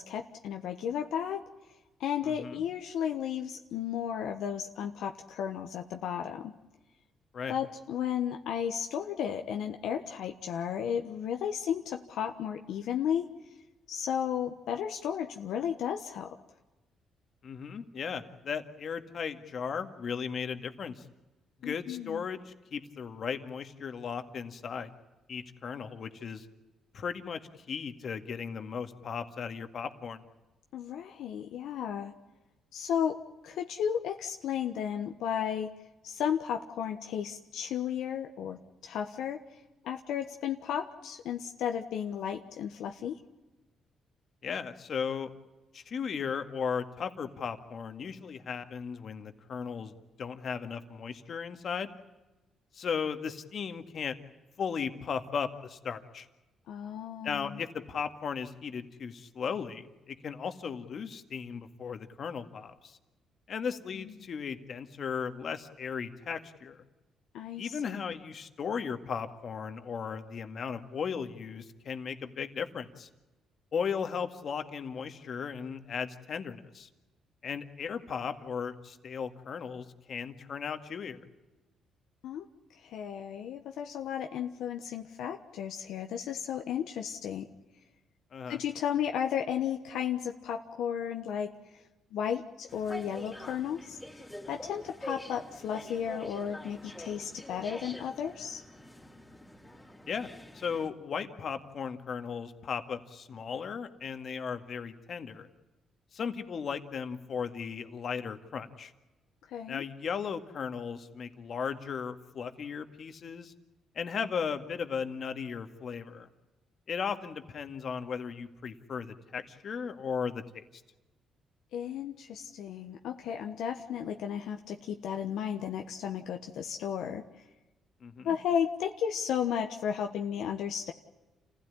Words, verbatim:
kept in a regular bag, and it Hmm. usually leaves more of those unpopped kernels at the bottom. Right. But when I stored it in an airtight jar, it really seemed to pop more evenly, so better storage really does help. Hmm. Yeah, that airtight jar really made a difference. Good Hmm. storage keeps the right moisture locked inside each kernel, which is pretty much key to getting the most pops out of your popcorn. Right, yeah. So, could you explain then why some popcorn tastes chewier or tougher after it's been popped instead of being light and fluffy? Yeah, so chewier or tougher popcorn usually happens when the kernels don't have enough moisture inside, so the steam can't fully puff up the starch. Now, Oh, if the popcorn is heated too slowly, it can also lose steam before the kernel pops. And this leads to a denser, less airy texture. I Even how see. you store your popcorn or the amount of oil used can make a big difference. Oil helps lock in moisture and adds tenderness. And air popped or stale kernels can turn out chewier. Okay, but there's a lot of influencing factors here. This is so interesting. Uh, Could you tell me, are there any kinds of popcorn, like white or yellow Wait up. kernels, This is an that tend to pop up old-fashioned fluffier or speculation-like maybe train taste to better than Cheshire. others? Yeah. So white popcorn kernels pop up smaller and they are very tender. Some people like them for the lighter crunch. Now, Okay. yellow kernels make larger, fluffier pieces and have a bit of a nuttier flavor. It often depends on whether you prefer the texture or the taste. Interesting. Okay, I'm definitely going to have to keep that in mind the next time I go to the store. Hmm. Well, hey, thank you so much for helping me understand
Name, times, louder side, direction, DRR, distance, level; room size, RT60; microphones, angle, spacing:
voice 1, 0.0-1.4 2.0-6.5 7.5-13.3 13.9-16.4 21.6-22.3 30.7-32.1 32.7-35.7 36.0-39.4 39.8-43.2 56.7-57.6 63.9-64.1 67.3-68.0 82.2-82.5 82.8-87.5 88.5-91.5 92.1-94.0 94.5-98.6 109.5-109.8 121.7-127.2 128.2-130.9, left 8 dB, 80° left, 4 dB, 1.3 m, -34 dB
voice 2, 2.2-2.6 7.3-7.5 17.4-21.1 21.6-24.9 25.3-26.5 26.9-30.2 44.4-45.3 45.7-49.9 50.2-51.9 52.7-54.2 54.6-56.3 57.2-63.0 63.5-66.8 67.6-73.1 73.7-76.9 77.4-81.2 88.3-88.6 100.1-100.3 100.5-105.5 106.1-108.9 109.7-113.5 114.0-116.3 116.9-120.8 128.0-128.4, left 6 dB, 55° left, 8 dB, 2.0 m, -36 dB
sound 1, 92.7-100.9, left 1 dB, 10° left, 3.6 m, -46 dB
28.5 x 16.0 x 9.8 m, 1.1 s
cardioid pair, 90°, 0 cm